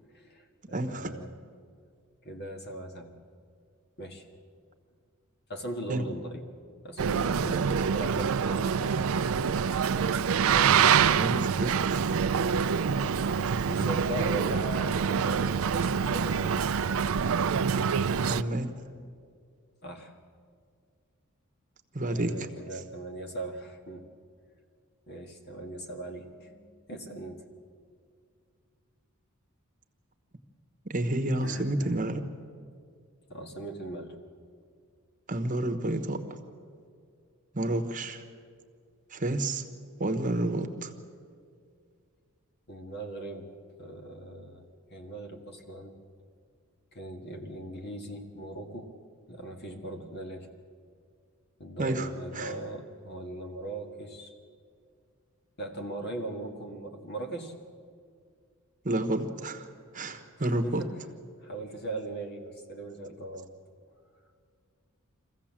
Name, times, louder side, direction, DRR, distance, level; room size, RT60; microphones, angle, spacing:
voice 1, 0.1-1.4 2.2-3.1 4.0-4.2 5.5-6.4 6.8-9.2 10.5-11.4 12.6-16.6 19.8-20.1 22.0-24.1 25.1-27.4 31.4-32.0 33.3-34.2 42.7-43.5 43.8-46.0 46.9-48.9 49.3-50.5 51.6-54.3 55.6-57.5 60.1-61.0 61.4-63.5, right 2 dB, 50° left, 4 dB, 1.8 m, -39 dB
voice 2, 0.7-1.2 5.9-6.0 11.1-12.0 18.2-18.7 21.9-22.5 30.8-32.2 35.3-36.2 37.5-38.2 39.1-39.6 40.0-40.9 51.8-52.5 58.8-59.6 59.9-60.8, right 1 dB, 35° right, 7 dB, 1.1 m, -30 dB
Boat Water vehicle, 7.0-18.4, right 6 dB, 75° right, 0.4 m, -26 dB
23.5 x 15.5 x 7.5 m, 2.2 s
head